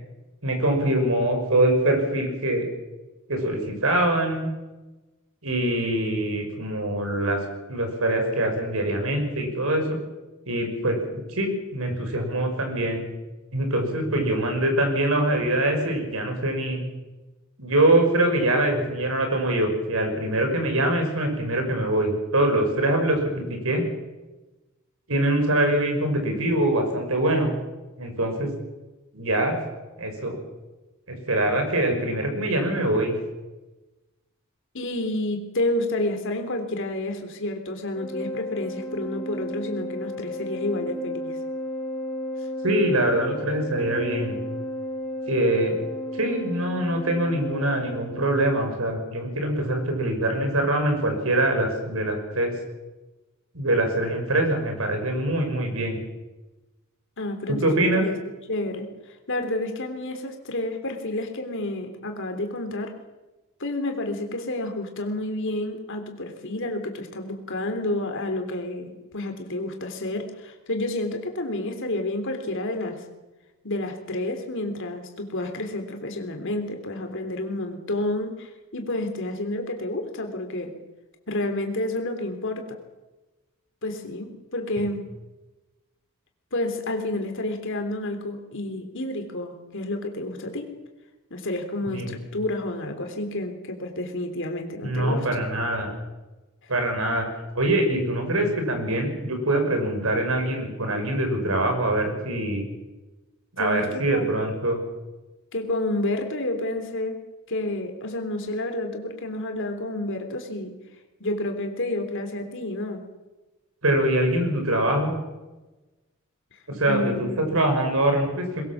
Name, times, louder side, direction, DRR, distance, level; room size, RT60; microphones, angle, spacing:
voice 1, 0.4-2.7 3.3-4.5 5.4-7.4 7.7-9.8 10.5-13.1 13.5-16.8 17.6-23.8 25.1-27.5 28.0-28.5 29.1-29.5 30.0-30.4 31.3-33.1 42.6-44.4 45.3-45.7 46.2-52.5 53.5-56.0 57.5-58.1 84.8-84.9 91.8-92.1 94.8-95.9 96.7-97.3 97.5-102.6 103.5-104.8 113.8-115.1 116.8-118.6, right 1 dB, 70° right, 4 dB, 6.0 m, -24 dB
voice 2, 34.7-41.4 57.2-58.2 58.5-63.0 63.6-73.0 73.6-80.7 81.3-82.8 83.8-85.1 86.5-90.8 91.3-95.4 103.6-104.5 105.5-107.2 107.5-110.7 111.2-113.0 116.5-116.6 116.9-117.6, left 1 dB, 60° left, 5 dB, 3.4 m, -30 dB
Organ, 37.9-48.7, equal, 5° left, 3.4 m, -33 dB
22.0 x 21.5 x 7.3 m, 1.1 s
head